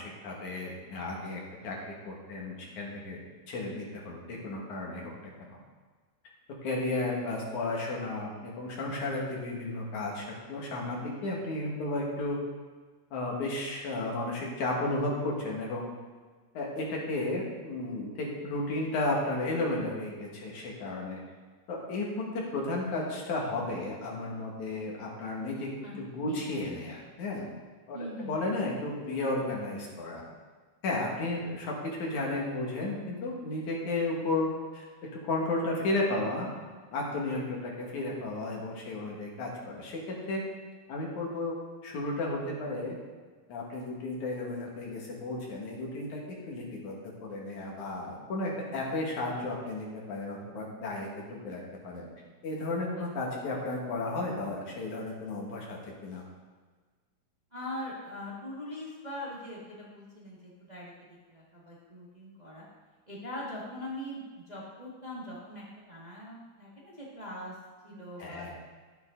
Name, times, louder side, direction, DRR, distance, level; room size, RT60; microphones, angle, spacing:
voice 1, 0.0-1.8 2.1-3.2 3.5-5.1 6.6-12.4 13.1-15.9 16.6-21.2 21.7-25.7 26.0-27.5 27.9-28.0 28.2-30.2 30.8-31.7 32.0-34.9 35.1-36.5 36.9-40.0 40.3-40.4 40.9-41.6 41.8-43.0 43.5-46.2 46.5-52.1 52.4-55.8 56.0-56.2 68.2-68.5, left 2 dB, 80° left, -2 dB, 3.3 m, -33 dB
voice 2, 27.9-28.4 53.0-53.4 57.5-62.6 63.1-67.6 67.8-68.5, left 1 dB, 15° right, -6 dB, 1.6 m, -42 dB
12.0 x 9.3 x 3.9 m, 1.4 s
omnidirectional pair, 3.3 m